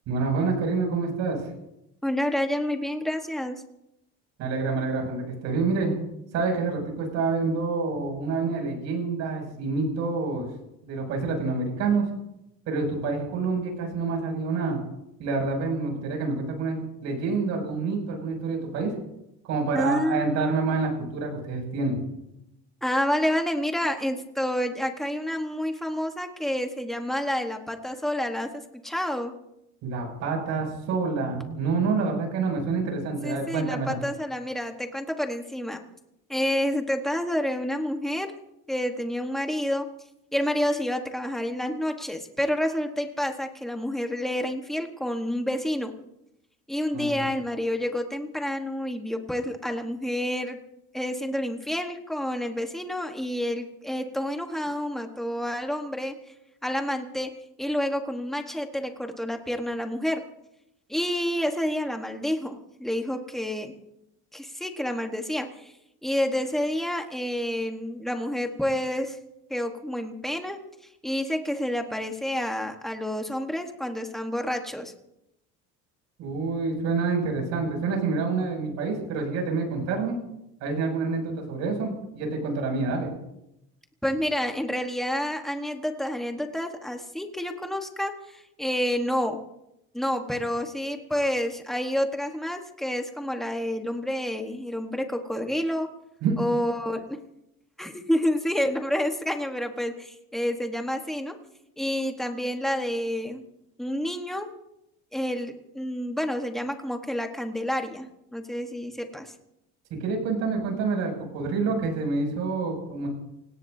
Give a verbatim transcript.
Buenas, buenas, Karina, ¿cómo estás? Hola Brian, muy bien, gracias. Me alegra, me alegra bastante que estés bien. Mire, sabes que hace ratito estaba viendo una línea de leyendas y mitos de los países latinoamericanos, pero de tu país, Colombia, casi no me ha salido nada. Y la verdad, me me gustaría que me cuentes alguna leyenda, algún mito, alguna historia de tu país, como para Ah, adentrarme más en la cultura que ustedes tienen. ah, vale, vale, mira, esto, acá hay una muy famosa que se llama la de la pata sola, ¿la has escuchado? La pata sola. No, no, la verdad que no, me suena interesante. A Sí, ver, sí, la cuéntamela. pata sola, mira, te cuento por encima. Eh, se trata sobre una mujer que tenía un marido y el marido se iba a trabajar en las noches, pero resulta y pasa que la mujer le era infiel con un vecino. Y un día el Ah, marido llegó temprano y vio pues a la mujer eh, siéndole infiel con el vecino y él eh, todo enojado mató al hombre, al amante y luego con un machete le cortó la pierna a la mujer. Y ese día la maldijo, le dijo que, que sí, que la maldecía. Y desde ese día eh, la mujer pues quedó como en pena y dice que se le aparece a, a los hombres cuando están borrachos. uy, suena interesante. Suena similar a una de mi país, pero si ya terminé de contarme, a ver si hay alguna anécdota sobre eso, y ya te cuento la mía, dale. Pues mira, en realidad anécdotas, anécdotas, así que yo conozca, eh, no, no, pero sí, pues hay otras más que es como la del hombre, el hombre cocodrilo, o sí, el nombre es extraño, pero pues eh, se llama así, ¿no? Y también la de un niño, el, mm, bueno, se llama como que la Candelaria, no sé si sepas. Si quieres, cuéntame, cuéntame la del cocodrilo que se me hizo como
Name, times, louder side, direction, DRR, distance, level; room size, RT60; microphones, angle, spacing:
voice 1, 0.1-1.4 4.4-6.0 6.3-10.5 10.9-12.0 12.7-14.8 15.2-19.0 19.5-22.0 29.8-34.0 46.9-47.2 76.2-80.2 80.6-83.1 96.2-96.4 109.9-113.1, right 4 dB, 60° right, 2 dB, 6.8 m, -27 dB
voice 2, 2.0-3.6 19.7-20.6 22.8-29.3 33.2-35.8 36.3-38.4 38.7-39.9 40.3-45.9 46.7-50.6 50.9-56.3 56.6-57.3 57.6-60.2 60.9-63.8 64.3-65.7 66.0-69.2 69.5-70.6 71.0-74.9 84.0-89.4 89.9-95.9 96.4-97.2 97.8-101.4 101.8-103.4 103.8-104.5 105.1-109.3, left 1 dB, ahead, 4 dB, 1.2 m, -29 dB
28.5 x 18.0 x 2.7 m, 0.83 s
cardioid pair, 180°, 32 cm